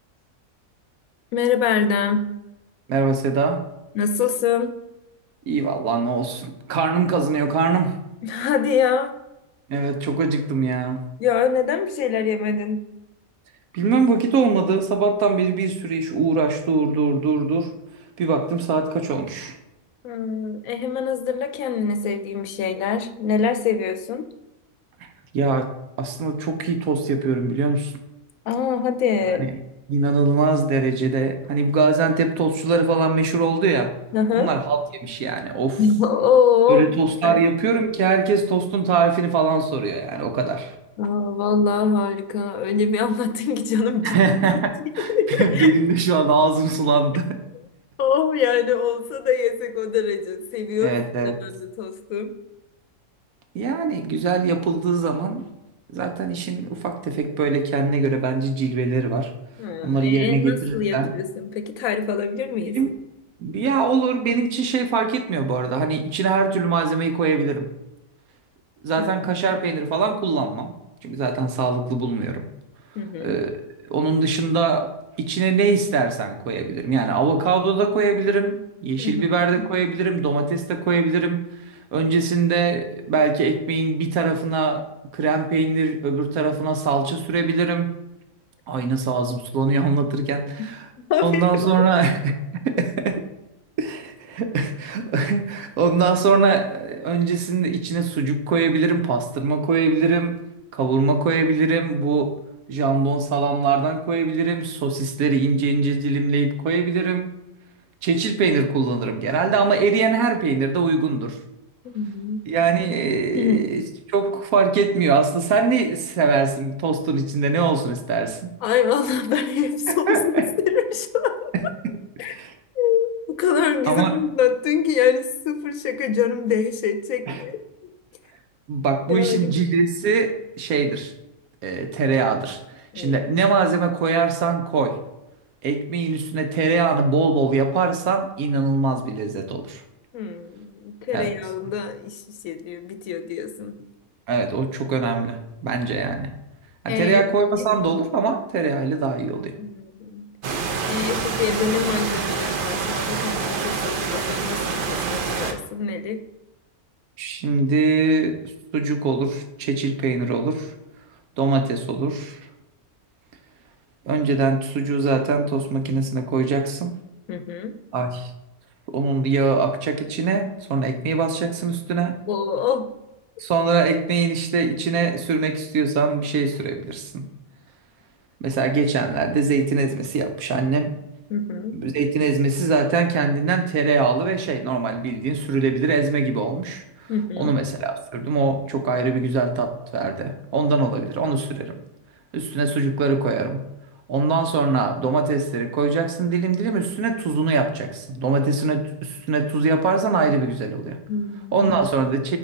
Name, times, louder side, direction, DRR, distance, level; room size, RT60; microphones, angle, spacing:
voice 1, 1.3-2.3 3.9-4.8 8.2-9.1 11.2-12.8 20.0-24.3 28.5-29.5 34.1-34.5 35.8-36.9 37.2-37.4 41.0-44.2 45.1-45.7 48.0-52.3 59.6-62.8 69.0-69.1 73.0-73.4 79.0-79.2 91.1-91.7 111.8-112.4 113.3-113.6 118.6-121.5 122.2-122.3 122.8-127.6 129.1-129.6 132.9-133.2 140.1-142.2 142.4-143.8 146.9-147.5 149.6-150.3 150.9-156.2 167.3-167.8 172.3-172.9 181.3-181.7 187.1-187.6 201.1-201.8, left 7 dB, 75° left, 11 dB, 1.0 m, -23 dB
voice 2, 2.9-3.7 5.5-8.0 9.7-11.0 13.7-17.7 18.2-19.6 25.0-25.1 25.3-25.7 26.0-27.9 29.4-29.5 29.9-33.9 34.3-35.8 36.7-40.7 44.0-47.4 50.8-51.4 53.5-55.4 55.9-59.3 59.8-61.1 62.7-63.0 63.4-67.7 68.8-70.7 71.0-72.4 73.2-73.5 73.9-74.9 75.2-78.6 78.8-84.8 85.1-87.9 88.7-90.9 91.2-92.4 92.6-93.2 93.8-100.4 100.7-102.3 102.7-107.4 108.0-111.4 112.5-113.8 114.1-118.5 119.9-120.5 121.5-122.5 123.9-124.2 127.3-127.4 128.7-131.1 131.6-132.6 133.0-135.0 135.6-139.8 141.1-141.3 144.3-146.3 146.8-149.5 157.2-158.4 158.7-160.7 161.4-162.4 164.1-167.0 167.9-168.3 168.9-172.2 173.4-177.2 178.4-180.9 181.7-186.8 187.4-191.7 192.3-193.6 194.1-201.0 201.5-202.4, right 4 dB, 85° right, 7 dB, 1.2 m, -22 dB
sound 1, 150.4-155.5, right 5 dB, 55° right, 0.6 m, -26 dB
8.9 x 3.0 x 4.0 m, 0.95 s
omnidirectional pair, 1.5 m